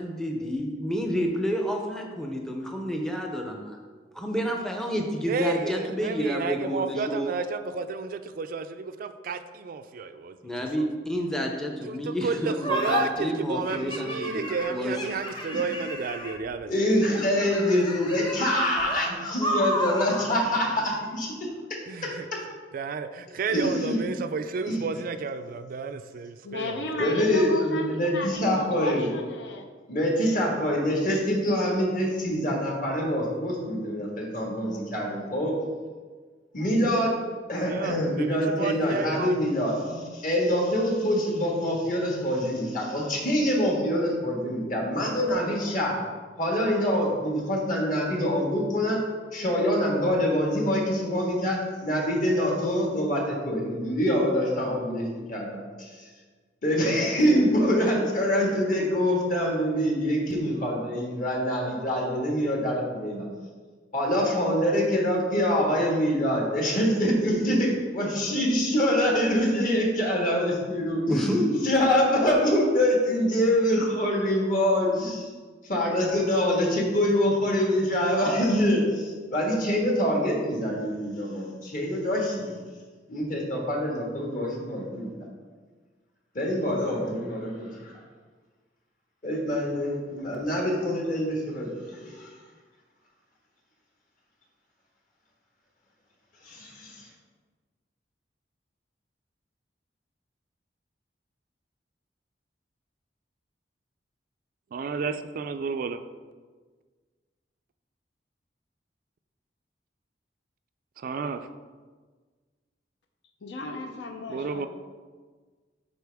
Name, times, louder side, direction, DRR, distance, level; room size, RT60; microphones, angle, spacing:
voice 1, 0.0-3.8 4.1-7.3 10.4-15.0 71.1-71.8, equal, 5° left, 1 dB, 0.5 m, -29 dB
voice 2, 5.3-10.9 11.9-16.7 21.9-22.3 22.7-26.8 37.6-39.4 104.7-106.0 111.0-111.5 114.3-114.7, right 5 dB, 50° right, 9 dB, 0.3 m, -32 dB
sound 1, 12.6-13.0 13.7-16.5 17.1-20.3, left 1 dB, 25° left, 0.9 m, -32 dB
voice 3, 16.7-21.3 23.5-24.0 24.7-24.8 27.0-29.1 29.9-35.5 36.5-37.1 37.5-45.9 46.4-49.0 49.3-56.1 56.6-63.3 63.9-71.3 71.6-75.3 75.6-82.6 83.1-85.1 86.3-88.0 89.2-92.3 96.4-97.1, equal, 50° left, -2 dB, 1.7 m, -25 dB
voice 4, 26.4-29.7 113.4-114.7, left 2 dB, 75° left, 4 dB, 0.7 m, -35 dB
9.4 x 4.3 x 3.4 m, 1.5 s
head